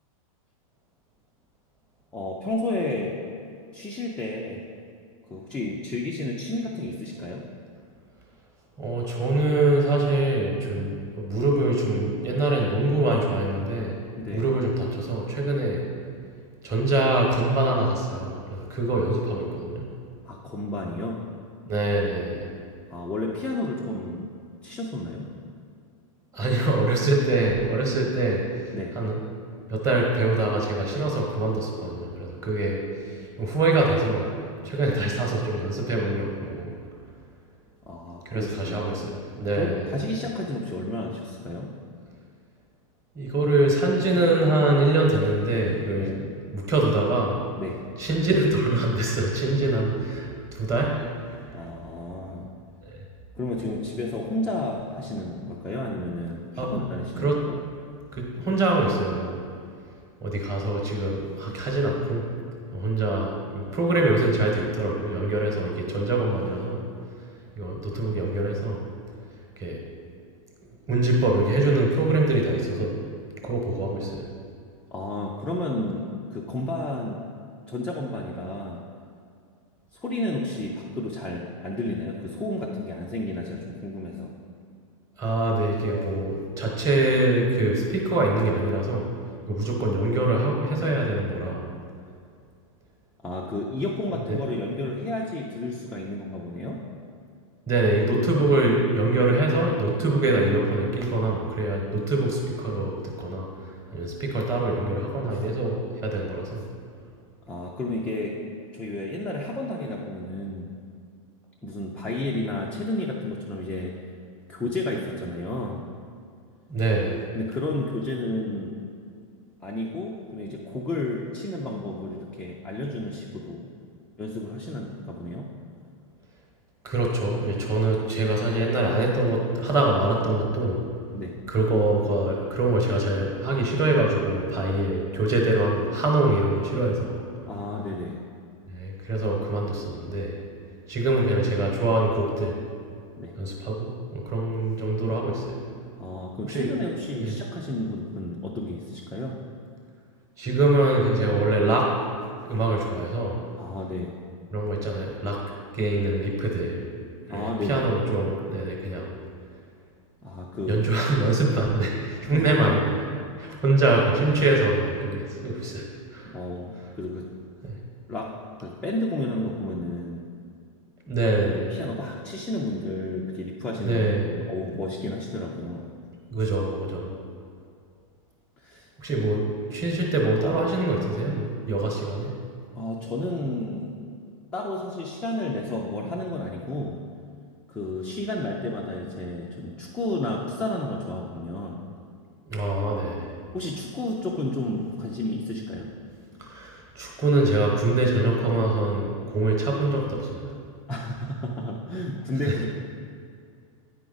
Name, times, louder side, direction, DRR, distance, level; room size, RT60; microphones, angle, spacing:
voice 1, 2.1-3.2 3.7-4.6 5.3-7.5 14.1-14.5 20.2-21.2 22.9-24.3 24.6-25.3 28.7-29.0 37.9-39.1 39.6-41.7 45.9-46.3 47.6-47.8 51.4-52.5 53.4-57.6 74.9-77.2 77.7-78.8 79.9-84.3 93.2-96.8 105.3-105.4 107.5-108.4 108.7-110.7 111.6-113.9 114.5-115.8 117.3-118.8 119.6-123.7 124.2-125.5 131.1-131.4 137.5-138.2 143.2-143.4 146.0-149.4 153.6-154.2 157.3-157.9 160.2-160.9 162.3-162.8 166.2-167.3 168.1-170.3 171.7-175.9 178.6-178.9 182.7-184.0 184.5-187.0 187.7-191.8 193.5-195.9 200.9-202.7, left 1 dB, 5° left, -3 dB, 0.3 m, -31 dB
voice 2, 8.8-14.0 14.3-15.9 16.6-19.9 21.7-22.5 26.3-29.2 29.7-34.3 34.6-36.8 38.2-39.9 43.1-46.1 46.5-47.4 48.0-51.4 52.9-53.0 56.6-56.8 57.2-57.4 58.1-59.4 60.2-62.2 62.7-66.8 67.6-68.8 69.6-69.8 70.9-72.9 73.4-74.2 85.2-89.1 89.5-91.7 94.3-94.4 97.7-103.5 103.9-106.6 116.7-117.2 126.8-130.8 131.5-137.2 138.7-140.4 140.9-142.6 143.4-145.5 146.4-146.7 147.2-147.3 150.4-151.9 152.4-153.4 154.5-156.8 157.3-159.2 160.7-162.8 163.4-165.9 166.1-166.3 167.6-167.8 171.1-171.7 173.8-174.2 176.3-177.1 179.0-182.4 192.5-193.3 196.4-200.4 202.4-202.6, right 2 dB, 15° right, 0 dB, 1.0 m, -24 dB
9.3 x 4.7 x 3.9 m, 2.3 s
supercardioid pair, 155°, 18 cm